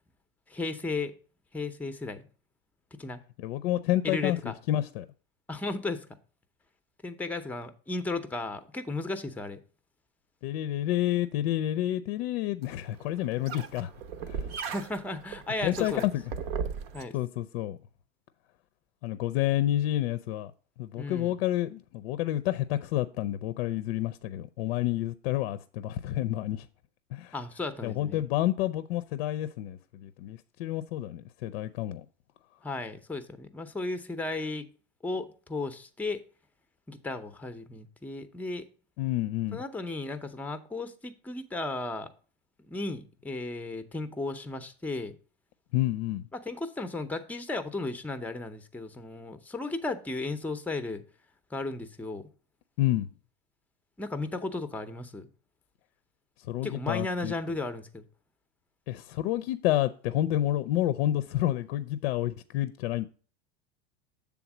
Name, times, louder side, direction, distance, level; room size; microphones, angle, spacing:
voice 1, 0.5-1.1 1.5-2.3 3.0-3.2 4.0-4.5 5.5-6.2 7.0-9.6 14.6-16.1 16.9-17.1 21.0-21.4 27.3-28.2 32.6-34.7 35.0-36.2 36.9-38.7 39.5-42.1 42.7-45.2 46.3-51.0 51.5-52.3 54.0-55.3 56.6-58.1, left 2 dB, 5° left, 0.6 m, -35 dB
voice 2, 3.4-5.1 10.4-13.9 14.3-14.5 15.6-16.2 17.1-17.8 19.0-20.5 20.8-26.6 27.1-27.3 27.8-32.1 39.0-39.6 45.7-46.3 52.8-53.1 56.5-57.3 58.9-63.1, left 14 dB, 65° left, 0.5 m, -29 dB
sound 1, 12.6-17.0, right 6 dB, 65° right, 0.8 m, -37 dB
7.1 x 3.6 x 5.9 m
supercardioid pair, 115°, 33 cm